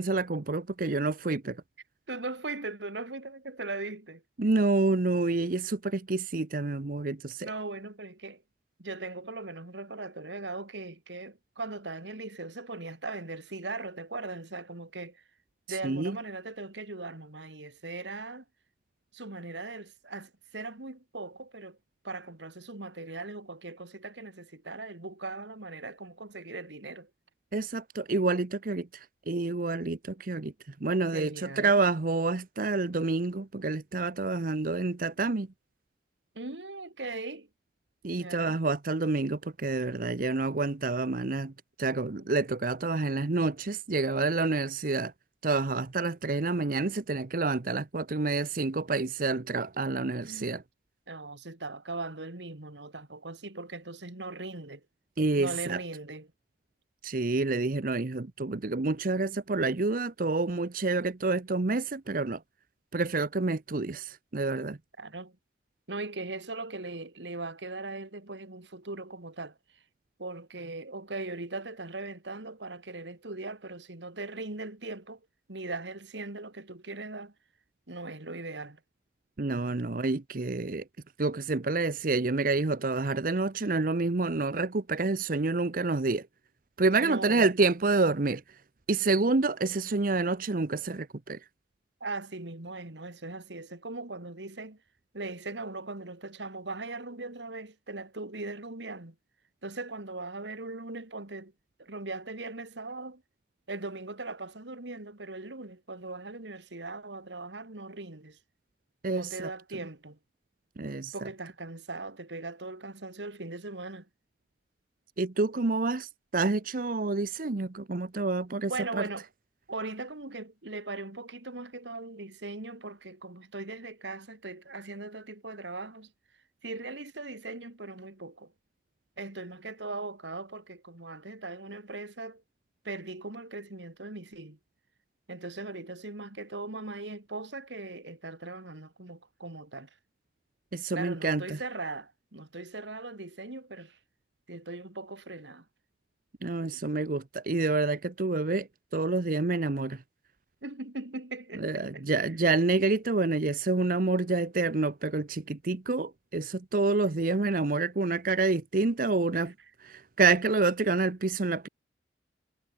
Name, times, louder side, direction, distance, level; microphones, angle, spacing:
voice 1, 0.0-1.6 4.4-7.5 15.7-16.1 27.5-30.5 30.8-35.5 38.0-41.5 41.8-45.1 45.4-50.6 55.2-55.8 57.0-62.4 62.9-64.8 79.4-80.8 81.2-86.2 86.8-88.4 88.9-91.4 109.0-109.5 110.8-111.1 115.2-119.1 140.7-141.6 146.4-148.7 148.9-150.0 151.6-159.5 159.8-161.7, right 3 dB, 50° right, 0.8 m, -28 dB
voice 2, 2.1-4.5 7.4-8.4 8.8-15.2 15.7-18.4 19.1-21.8 22.0-27.1 31.1-31.8 36.3-37.5 38.2-38.6 42.2-42.3 50.2-50.6 51.1-54.8 55.4-56.3 65.0-65.4 65.9-69.6 70.2-75.2 75.5-77.3 77.9-78.8 87.0-87.5 92.0-94.8 95.1-99.1 99.6-101.5 101.8-103.2 103.7-108.4 109.1-110.2 111.1-114.1 118.7-119.3 119.7-126.1 126.6-128.5 129.2-132.4 132.8-134.6 135.3-139.9 140.9-144.0 144.5-145.7 150.6-152.0, right 3 dB, 90° right, 2.5 m, -39 dB
head